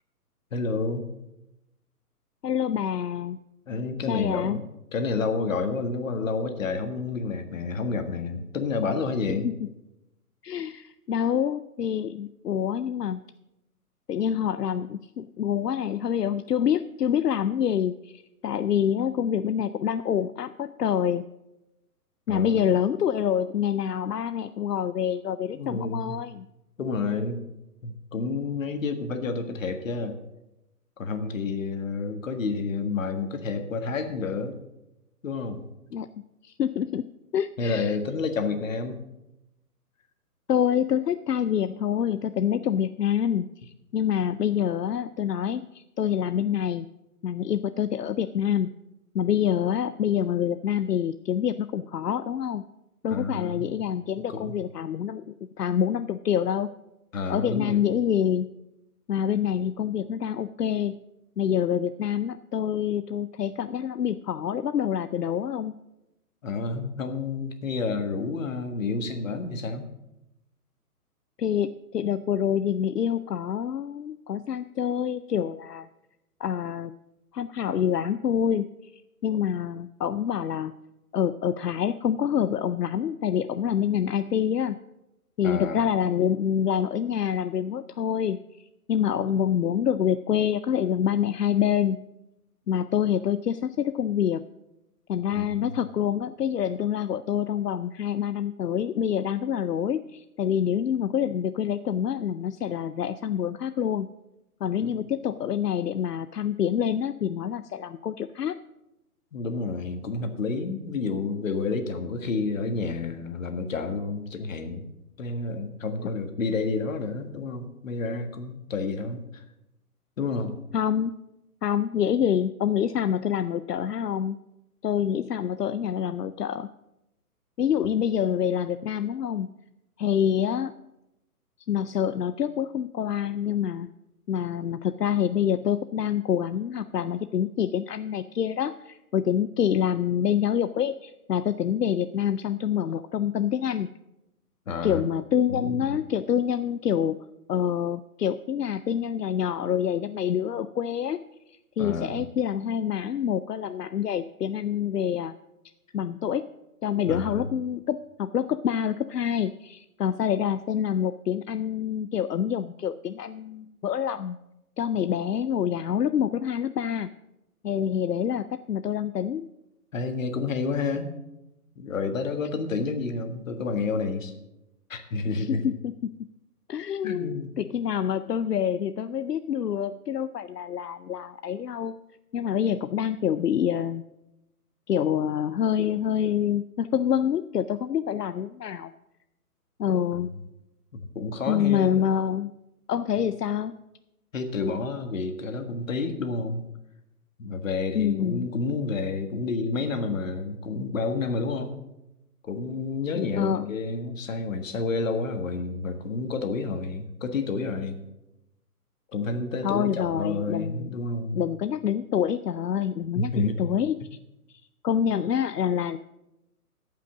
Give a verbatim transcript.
Hello, Hello bà, ấy, cái sao này gọi, vậy? cái này lâu quá gọi quá, quá lâu quá trời không liên lạc nè, không gặp nè, tính ở bển luôn hay gì? Đâu thì ủa nhưng mà tự nhiên họ làm buồn quá này, thôi bây giờ chưa biết chưa biết làm cái gì. Tại vì á, công việc bên này cũng đang ùn áp quá trời. Mà bây giờ Ờ, lớn tuổi rồi, ngày nào ba mẹ cũng gọi về gọi về lấy chồng ông ừ, ơi. đúng rồi, cũng ấy chứ cũng phải cho tôi cái thiệp chứ, còn không thì ờ, có gì thì mời một cái thiệp qua Thái cũng được, đúng không? Hay là tính lấy chồng Việt Nam? tôi tôi thích trai Việt thôi, tôi tính lấy chồng Việt Nam. Nhưng mà bây giờ á, tôi nói tôi thì làm bên này, mà người yêu của tôi thì ở Việt Nam. Mà bây giờ á, bây giờ mà người Việt Nam thì kiếm việc nó cũng khó đúng không? Đâu có phải là À, dễ dàng kiếm được công cũng, việc tháng bốn năm tháng bốn năm chục triệu đâu. Ở à, Việt đúng Nam rồi, dễ gì. Mà bên này thì công việc nó đang ok. Mà giờ về Việt Nam á, tôi tôi thấy cảm giác nó bị khó để bắt đầu lại từ đầu á không? à, không, hay là rủ ờ, người yêu sang bển thì sao? Thì thì đợt vừa rồi thì người yêu có có sang chơi kiểu là à, tham khảo dự án thôi, nhưng mà ông bảo là ở ở Thái không có hợp với ông lắm, tại vì ông làm bên ngành i tê á. Thì thực ra là À, làm rem- làm ở nhà, làm remote thôi, nhưng mà ông vẫn muốn được về quê có thể gần ba mẹ hai bên. Mà tôi thì tôi chưa sắp xếp được công việc, thành ừ, ra nói thật luôn á, cái dự định tương lai của tôi trong vòng hai ba năm tới bây giờ đang rất là rối. Tại vì nếu như mà quyết định về quê lấy chồng á là nó sẽ là rẽ sang hướng khác luôn, còn nếu như mà tiếp tục ở bên này để mà thăng tiến lên á thì nó là sẽ làm câu chuyện khác. đúng rồi, cũng hợp lý. Ví dụ về quê lấy chồng có khi ở nhà làm nội trợ luôn chẳng hạn. Nên là không có được đi đây đi đó nữa, đúng không? May ra cũng tùy thôi, đúng không? Không, không dễ gì, ông nghĩ sao mà tôi làm nội trợ hả ông? Tôi nghĩ sao mà tôi ở nhà tôi làm nội trợ? Ví dụ như bây giờ về làm Việt Nam đúng không, thì á nó sợ nó trước bước không qua, nhưng mà mà mà thực ra thì bây giờ tôi cũng đang cố gắng học làm mấy cái tín chỉ tiếng Anh này kia đó, rồi tín chỉ làm bên giáo dục ấy. Là tôi tính về Việt Nam xong tôi mở một trung tâm tiếng Anh, kiểu À, mà tư nhân á, kiểu tư nhân, kiểu ờ, kiểu cái nhà tư nhân nhỏ nhỏ rồi dạy cho mấy đứa ở quê á. Thì sẽ à, chia làm hai mảng, một á là mảng dạy tiếng Anh về à, bằng TOEIC cho mấy đứa học lớp à, cấp học lớp cấp ba và cấp hai. Còn sau đấy là sẽ là một tiếng Anh kiểu ứng dụng, kiểu tiếng Anh vỡ lòng cho mấy bé mẫu giáo lớp một lớp hai lớp ba. Thì, thì đấy là cách mà tôi đang tính. ê, nghe cũng hay quá ha. Rồi tới đó có tính tuyển giáo viên không? Tôi có bằng eo này. Thì khi nào mà tôi về thì tôi mới biết được, chứ đâu phải là là là ấy đâu. Nhưng mà bây giờ cũng đang kiểu bị ờ, kiểu ờ, hơi hơi hơi phân vân ấy, kiểu tôi không biết phải làm như thế nào. Ừ. Cũng khó mà ha. mà ông thấy thì sao? Thấy từ bỏ việc ở đó cũng tiếc, đúng không? Mà về thì cũng Ừ. cũng muốn về, cũng đi mấy năm rồi mà, cũng ba bốn năm rồi đúng không? Cũng nhớ nhà rồi này Ờ, kia, xa ngoài xa quê lâu quá rồi, và cũng có tuổi rồi, có tí tuổi rồi, cũng phải tới tuổi lấy thôi chồng rồi, rồi, đừng đúng không? đừng có nhắc đến tuổi, trời ơi đừng có nhắc đến tuổi. Công nhận á là là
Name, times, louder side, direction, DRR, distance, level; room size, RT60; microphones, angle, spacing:
voice 1, 0.5-1.0 3.7-4.6 4.9-9.5 22.3-22.5 25.5-26.2 26.8-27.4 27.8-30.2 31.0-34.6 35.2-35.6 37.6-39.0 53.1-53.7 54.3-54.5 57.1-57.8 66.4-69.9 85.4-85.9 95.3-95.7 104.8-104.9 109.3-114.9 115.2-119.4 120.2-120.6 144.7-145.0 145.5-146.0 151.8-152.3 157.1-157.5 169.9-171.2 171.7-174.3 174.9-175.7 177.0-177.5 190.1-190.3 190.9-191.9 194.3-196.6 197.4-201.7 202.4-208.0 209.1-211.4 213.1-213.6, left 4 dB, 55° left, 7 dB, 1.6 m, -30 dB
voice 2, 2.4-3.4 4.1-4.6 9.4-9.7 10.4-13.2 14.1-21.2 22.3-26.5 35.9-36.1 36.4-37.1 37.3-38.0 40.5-46.9 47.2-48.7 49.1-52.6 53.0-56.7 57.3-58.5 59.1-61.0 61.4-65.7 71.4-75.9 76.4-76.9 77.3-78.7 78.9-80.7 81.1-84.8 85.4-88.4 88.9-92.1 92.7-94.5 95.1-104.1 104.6-108.6 120.7-121.1 121.6-124.4 124.8-126.7 127.6-129.5 130.0-130.7 131.7-133.9 134.3-143.9 144.8-151.2 151.8-155.3 155.9-156.4 156.8-164.4 164.8-167.1 167.6-169.5 175.3-176.1 176.7-182.0 182.3-184.0 184.9-188.9 189.8-190.3 191.5-192.5 192.9-193.7 197.9-198.5 203.2-203.7 209.6-210.9 211.3-214.2 214.8-216.0, left 9 dB, 80° left, 13 dB, 0.6 m, -26 dB
13.5 x 5.8 x 7.2 m, 0.92 s
figure-of-eight pair, 135°, 47 cm